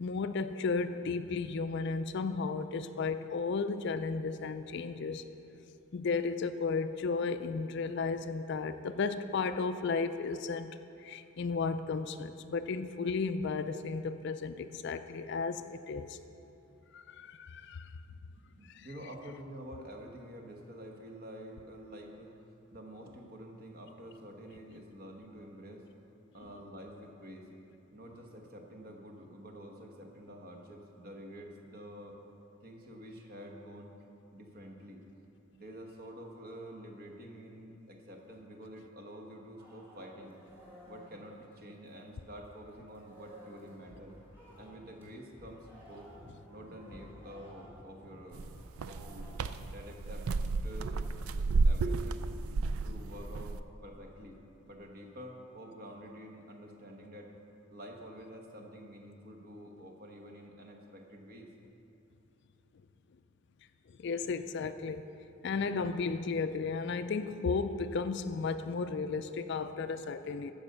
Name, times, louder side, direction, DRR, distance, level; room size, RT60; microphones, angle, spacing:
voice 1, 0.0-5.2 5.9-16.2 16.9-17.9 18.7-18.9 63.9-65.0 65.4-70.5, left 4 dB, 55° left, 11 dB, 0.4 m, -34 dB
voice 2, 18.1-22.3 22.7-25.9 26.3-27.5 27.9-32.3 32.6-33.9 34.3-40.3 40.8-44.1 44.6-46.1 46.5-48.4 48.9-49.3 49.7-50.3 50.6-51.1 51.6-52.2 52.8-53.5 53.8-57.3 57.7-61.5, equal, 45° right, 2 dB, 1.2 m, -48 dB
sound 1, 39.6-42.1 42.5-49.3, equal, 10° right, 2.7 m, -54 dB
sound 2, 48.3-53.6, right 3 dB, 80° right, 0.4 m, -32 dB
14.5 x 5.2 x 6.6 m, 2.8 s
head